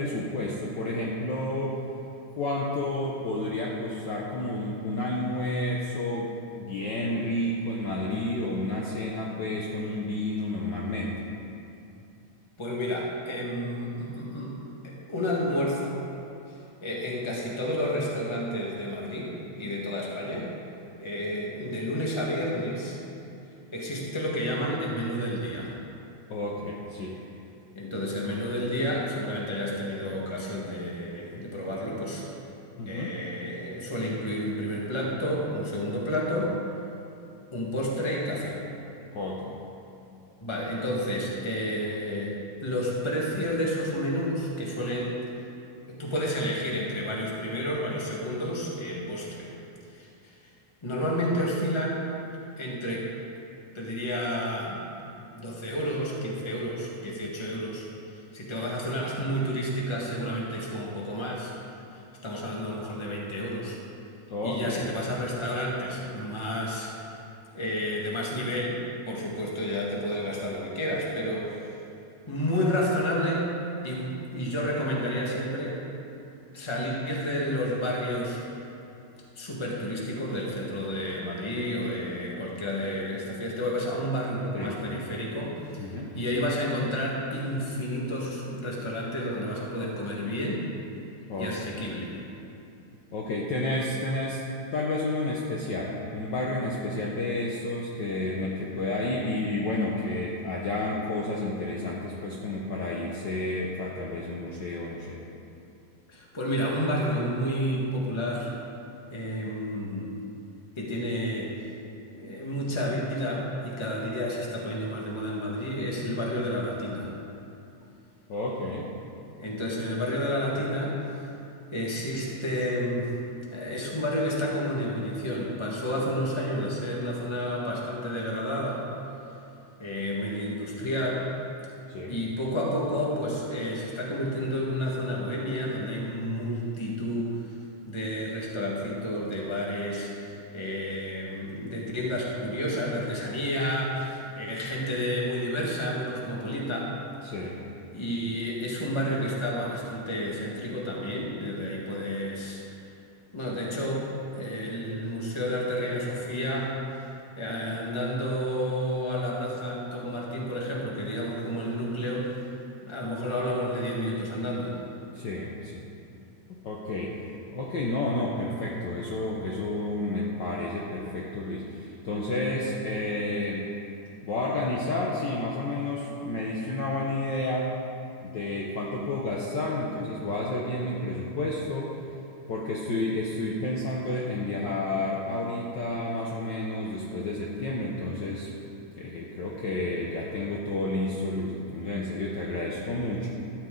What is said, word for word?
Presupuesto, por ejemplo, ¿cuánto podría costar como un, un almuerzo bien rico en Madrid o una cena pues con un vino normalmente? Pues mira, em, un almuerzo eh, en casi todos los restaurantes de Madrid y de toda España, eh, de lunes a viernes, existe lo que llaman el menú del día. Ok, sí. Entonces, el menú del día, seguramente hayas tenido ocasión de, de probarlo, pues Ujú. eh, suele incluir un primer plato, un segundo plato, un postre y café. Ok. Vale, entonces, eh, los precios de esos menús que suelen... Tú puedes elegir entre varios primeros, varios segundos y el postre. Normalmente oscilan entre, te diría, doce euros, quince euros, dieciocho euros. Si te vas a zonas muy turísticas, seguramente es un poco más. Estamos hablando a lo mejor de veinte euros. Y Ok. ya si te vas a restaurantes más eh, de más nivel, por supuesto ya te puedes gastar lo que quieras, pero muy razonable y, y yo recomendaría siempre salir de los barrios súper turísticos del centro de Madrid o de cualquiera de estas ciudades. Te vas a un barrio un poco más periférico Ujú. y ahí vas a encontrar infinitos restaurantes donde vas a poder comer bien y Ok. asequible. Ok, ¿tenés, tenés tal vez uno en especial, un barrio en especial de estos que, en el que pueda ir y, y bueno, que haya cosas interesantes pues como para irse a tal vez a un museo, no sé. Pues mira, un barrio muy popular em, que tiene eh, mucha vida y cada día se está poniendo más de moda en Madrid es el barrio de la Latina. Ok, Entonces, en el barrio de la Latina existe, es un barrio que está como en ebullición. Pasó hace unos años de ser una zona bastante degradada, eh, medio industrial, sí. y poco a poco pues, eh, se está convirtiendo en una zona bohemia donde hay multitud de restaurancitos, de bares, eh, de tiendas curiosas, de artesanía, eh, gente de- muy diversa, muy cosmopolita. Sí. Y es un barrio que está bastante céntrico también, desde ahí puedes... Bueno, de hecho, el Museo de Arte Reina Sofía, eh, andando a la Plaza Don Martín, por ejemplo, que digamos como el núcleo, a lo mejor hablamos de diez minutos andando. Sí, sí. Ok, ok, no, no, perfecto, eso, eso me parece perfecto, Luis. Entonces, eh, voy a organizar, sí, más o menos me diste una buena idea de cuánto puedo gastar, entonces voy a hacer bien mi presupuesto, porque estoy, estoy pensando en viajar ahorita más o menos después de septiembre, entonces eh, creo que ya tengo todo listo, Luis. Entonces, en serio, te agradezco mucho.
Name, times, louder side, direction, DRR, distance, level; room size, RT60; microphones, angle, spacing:
voice 1, 0.0-1.8 2.3-11.3 26.3-27.2 32.8-33.2 39.1-39.6 64.3-64.9 84.5-84.8 85.8-86.1 91.3-91.5 93.1-94.4 94.7-105.2 118.3-118.9 131.9-132.2 147.2-147.6 165.1-165.9 166.6-167.2 167.5-173.7 174.2-177.7 178.2-182.0 182.5-188.5 188.9-193.3, left 2 dB, 85° left, -3 dB, 0.9 m, -30 dB
voice 2, 12.6-14.6 14.8-16.0 16.8-20.5 21.0-23.0 23.7-25.7 27.7-32.2 32.9-36.5 37.5-38.6 40.4-45.2 45.9-49.5 49.9-50.5 50.8-52.0 52.6-53.1 53.7-54.8 55.1-57.8 58.3-61.5 62.2-63.8 64.4-67.2 67.5-71.8 72.3-73.5 73.8-75.8 76.5-78.4 79.3-90.7 91.4-92.2 106.1-108.5 109.1-110.1 110.8-111.5 112.1-117.1 119.4-121.0 121.7-123.1 123.5-128.8 129.8-131.3 132.1-137.5 137.9-146.9 147.2-147.3 147.9-152.6 153.3-154.1 154.3-157.1 157.4-162.4 162.8-164.8, equal, 15° left, -3 dB, 0.9 m, -30 dB
13.0 x 10.5 x 3.9 m, 2.7 s
omnidirectional pair, 3.4 m